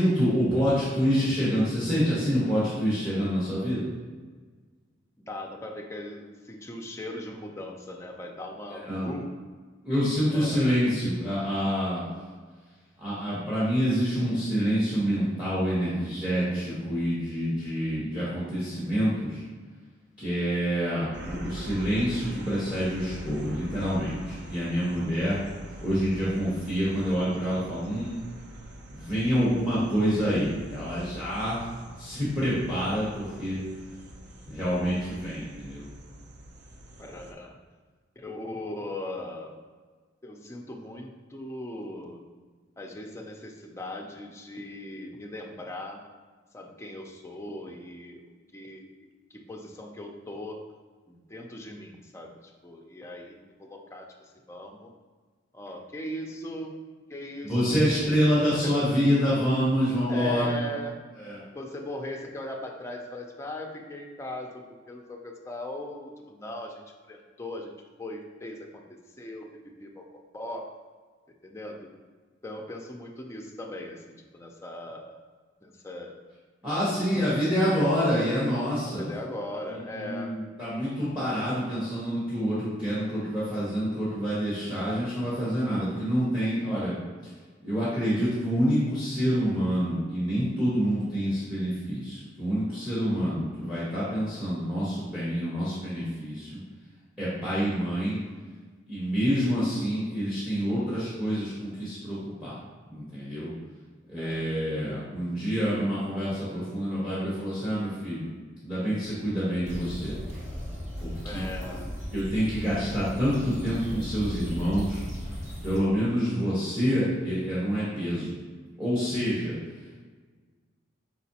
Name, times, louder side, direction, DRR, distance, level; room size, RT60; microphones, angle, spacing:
voice 1, 0.0-3.9 8.7-9.1 9.8-12.0 13.0-19.4 20.2-25.4 25.8-28.2 28.9-31.6 32.0-33.6 34.5-35.9 57.4-60.7 61.2-61.4 76.6-79.0 79.7-86.9 87.6-96.5 97.2-98.2 98.9-102.6 102.9-103.5 104.1-108.3 108.6-110.1 111.0-111.5 112.1-115.0 115.6-118.4 118.8-119.6, equal, 5° right, -10 dB, 1.1 m, -27 dB
voice 2, 5.2-9.3 10.3-10.7 37.0-37.6 38.2-39.5 40.2-42.2 42.8-46.0 46.5-48.2 48.5-50.6 51.1-54.1 54.5-54.9 55.5-56.7 57.1-57.9 58.6-58.7 60.1-61.0 61.5-67.7 68.0-68.8 69.2-70.7 71.4-71.9 72.4-75.2 75.6-76.2 76.6-77.9 78.8-80.4 104.2-104.5 111.2-112.0, left 1 dB, 15° left, 1 dB, 0.4 m, -39 dB
sound 1, 21.1-37.3, equal, 60° right, 0.5 m, -44 dB
sound 2, 109.6-115.8, equal, 40° right, 1.3 m, -36 dB
4.6 x 4.0 x 2.8 m, 1.5 s
head